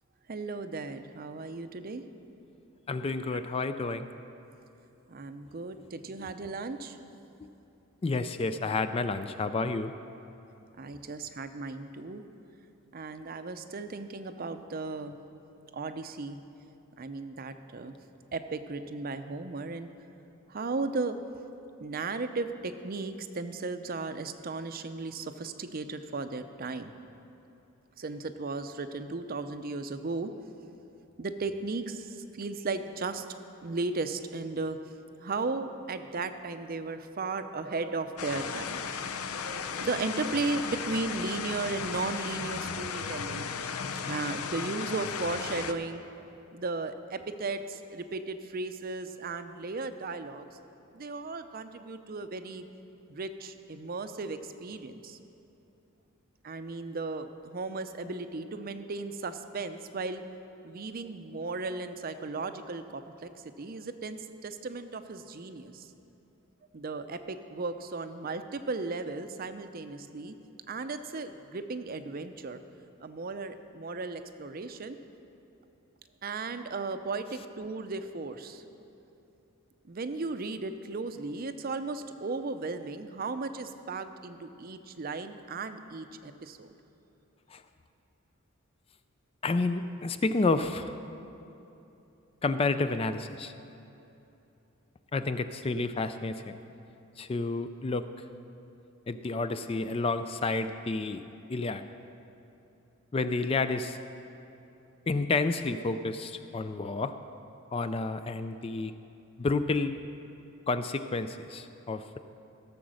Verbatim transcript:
Hello there, how are you today? I'm doing good. How are you doing? I'm good. Did you had your lunch? Yes, yes, I had my lunch. How about you? I just had mine too. And I was still thinking about the Odyssey. I mean, that uh, epic written by Homer, and how the narrative techniques themselves are astonishingly sophisticated for their time. Since it was written two thousand years ago, the techniques feels like just latest and uh, how at that time they were far ahead of their time. The interplay between linear and non-linear storytelling, uh, the use of foreshadowing, the epithets, repeated phrases, and layered dialogues, they all contribute to a very rich immersive experience. I mean, the Homer's ability to maintain suspense while weaving moral and psychological complexity is a tense testament of his genius. The epic works on multiple levels simultaneously, and it's a gripping adventure, a moral, moral exploration, and a poetic tour de force. When you read it closely, it's almost overwhelming how much is packed into each line and each episode. I mean, speaking of comparative analysis, I think it's really fascinating to look at the Odyssey alongside the Iliad, where the Iliad is intensely focused on war, honor, and the brutal consequences of it.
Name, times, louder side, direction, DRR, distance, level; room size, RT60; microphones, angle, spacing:
voice 1, 0.3-2.0 5.1-7.0 10.8-12.2 12.9-15.2 15.7-16.4 17.0-17.9 18.3-19.9 20.5-21.2 21.8-26.9 28.0-30.3 31.2-33.2 33.6-34.8 35.2-46.2 46.5-50.5 50.9-52.6 53.1-55.2 56.4-60.2 60.6-65.9 66.7-70.3 70.7-72.6 73.0-75.0 76.2-78.6 79.9-86.7, right 3 dB, 45° right, 10 dB, 0.5 m, -36 dB
voice 2, 2.9-4.1 6.2-6.3 8.0-9.9 87.5-87.6 89.4-90.9 92.4-93.5 95.1-96.6 97.2-98.1 99.1-101.2 101.5-101.9 103.1-104.0 105.1-107.1 107.7-108.9 109.4-110.0 110.7-112.2, left 3 dB, 25° left, 10 dB, 0.3 m, -30 dB
sound 1, 38.2-45.7, left 6 dB, 90° left, 0.6 m, -35 dB
15.5 x 7.0 x 6.4 m, 2.9 s
head